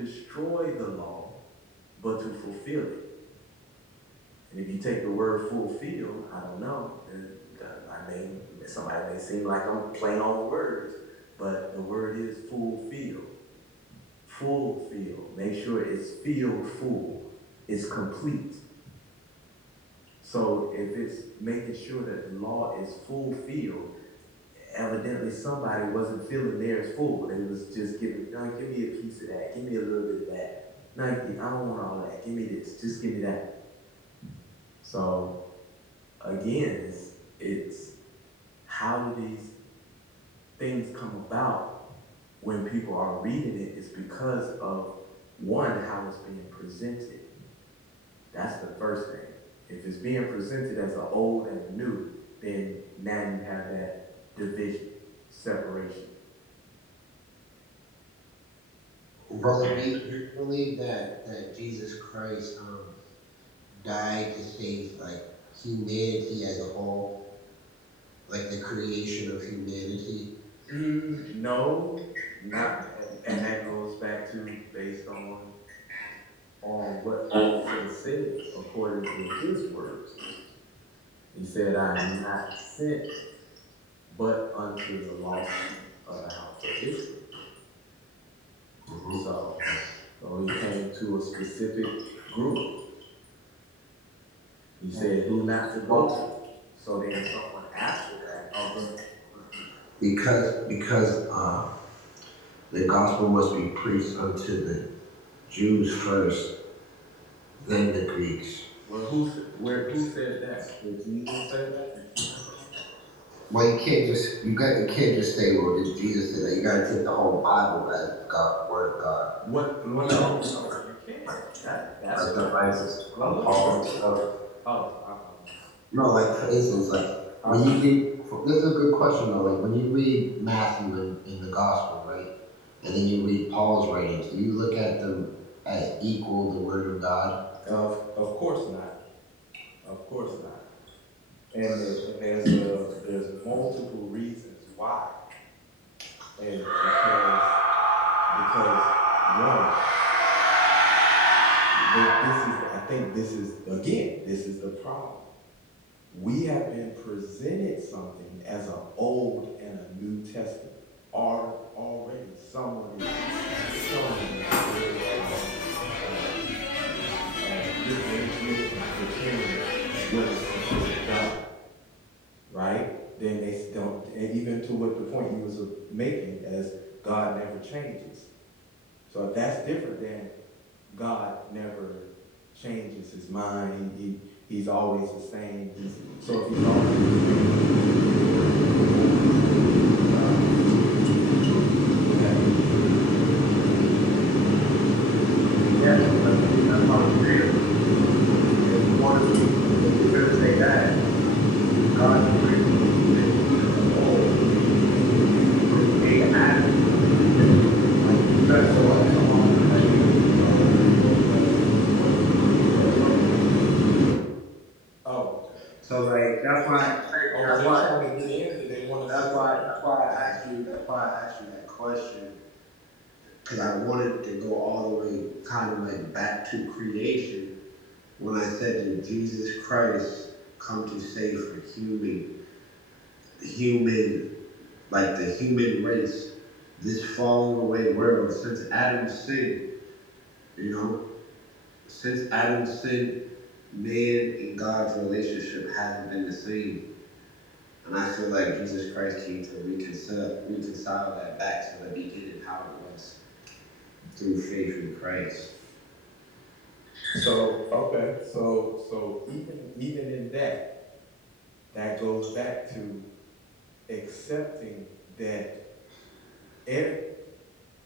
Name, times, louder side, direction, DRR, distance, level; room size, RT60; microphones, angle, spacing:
voice 1, 0.0-1.3 2.0-2.9 4.5-13.2 14.3-17.1 17.7-18.4 20.2-23.8 24.5-30.5 31.0-33.4 34.8-35.3 36.2-37.1 37.4-37.9 38.7-39.5 40.6-41.6 42.4-44.9 45.4-47.2 48.3-49.3 49.7-52.0 52.4-53.9 54.4-54.8 55.3-56.0 59.6-59.8 70.6-75.8 76.6-77.2 77.8-80.0 81.3-82.4 82.8-83.0 84.1-85.7 86.1-87.0 89.1-89.6 90.2-91.9 92.3-92.6 94.8-96.3 96.8-98.9 99.3-99.5 108.9-111.9 119.4-121.3 121.6-122.5 123.1-123.8 124.6-125.5 126.7-126.8 127.4-127.7 137.7-138.9 139.8-140.6 141.5-145.1 146.4-147.6 148.3-148.9 149.2-149.8 151.7-155.1 156.1-160.5 161.1-163.1 163.7-165.4 166.0-166.4 167.4-169.6 170.1-171.4 172.5-172.8 173.2-176.7 177.0-178.2 179.1-180.3 180.9-182.0 182.5-184.1 184.5-185.9 186.2-186.9 187.2-187.4 188.0-190.4 192.0-192.8 208.5-209.4 209.8-210.1 210.4-210.7 211.0-211.4 211.7-212.2 212.6-213.6 215.0-215.9 217.3-219.7 220.1-220.5 256.9-260.5 261.7-263.0 263.9-264.9 265.2-265.4 266.7-266.9, right 2 dB, 5° left, -9 dB, 0.6 m, -31 dB
voice 2, 59.3-62.9 63.7-65.1 65.5-67.0 68.3-70.2 72.5-72.6 73.3-73.4 75.9-76.1 77.3-77.8 79.0-79.4 80.2-80.3 81.9-82.0 83.1-83.2 85.4-85.7 86.6-86.8 87.3-87.4 88.9-89.2 89.6-90.0 94.9-95.0 95.9-96.0 97.1-97.3 97.7-97.9 98.5-98.9 99.4-104.8 105.4-106.7 107.6-108.9 111.3-111.4 112.2-119.3 120.2-120.8 121.3-121.4 122.1-124.2 125.5-127.0 127.5-132.3 132.8-135.2 135.6-137.3 141.7-141.9 142.4-142.6 143.5-143.6 146.2-146.3 195.8-196.3 196.7-197.5 198.6-199.9 200.1-200.9 201.9-203.3 203.6-204.2 205.7-206.7 208.0-208.9 209.7-209.9 215.8-217.9 219.1-222.3 223.4-227.5 228.2-230.3 230.6-232.2 233.3-234.2 234.6-236.3 236.7-239.6 240.6-240.9 241.9-243.1 243.7-246.8 247.8-253.1 254.2-255.7 257.0-257.3 265.9-266.0, right 1 dB, 45° right, -7 dB, 0.6 m, -27 dB
Dragon Death, 146.6-153.1, right 1 dB, 90° right, 0.7 m, -22 dB
sound 1, 163.0-171.3, left 3 dB, 40° left, 0.3 m, -30 dB
voice 3, 185.8-214.1, equal, 75° left, -2 dB, 0.7 m, -20 dB
3.3 x 2.0 x 2.6 m, 1.0 s
head